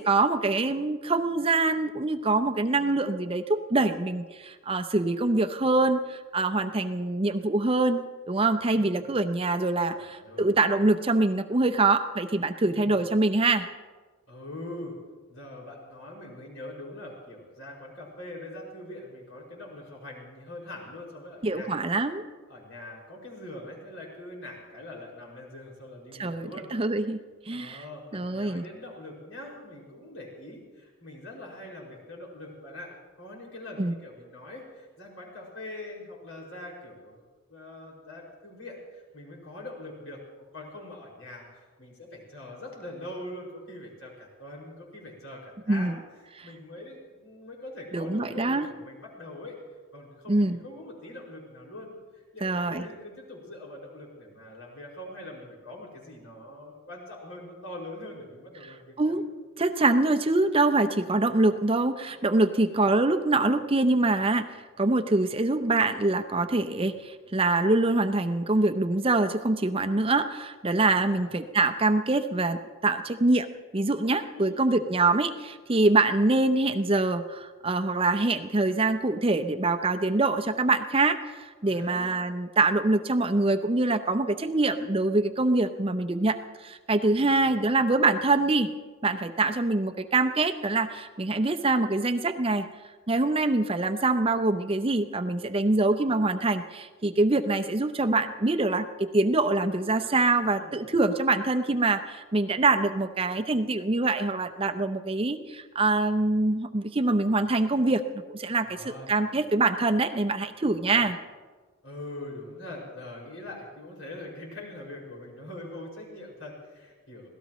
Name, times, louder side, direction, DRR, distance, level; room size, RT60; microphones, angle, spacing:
voice 1, 0.0-8.0 8.3-13.7 21.4-22.2 26.2-27.2 27.5-27.8 28.1-28.6 33.8-33.9 45.7-45.9 46.4-46.5 47.9-48.7 50.3-50.6 52.4-52.9 59.0-59.2 59.6-64.5 64.8-73.5 73.7-88.7 89.0-92.7 93.1-111.1, right 2 dB, 25° right, 9 dB, 0.6 m, -24 dB
voice 2, 8.7-9.1 9.9-10.5 12.6-13.0 14.3-14.9 15.3-21.7 22.5-26.7 27.5-37.2 37.5-46.0 46.4-49.6 49.9-59.2 62.5-62.9 70.8-71.3 74.2-74.9 81.6-82.2 87.3-87.6 100.5-101.0 108.6-109.1 110.6-111.0 111.8-117.3, left 1 dB, 75° left, -3 dB, 5.6 m, -43 dB
26.0 x 17.5 x 3.1 m, 1.4 s
head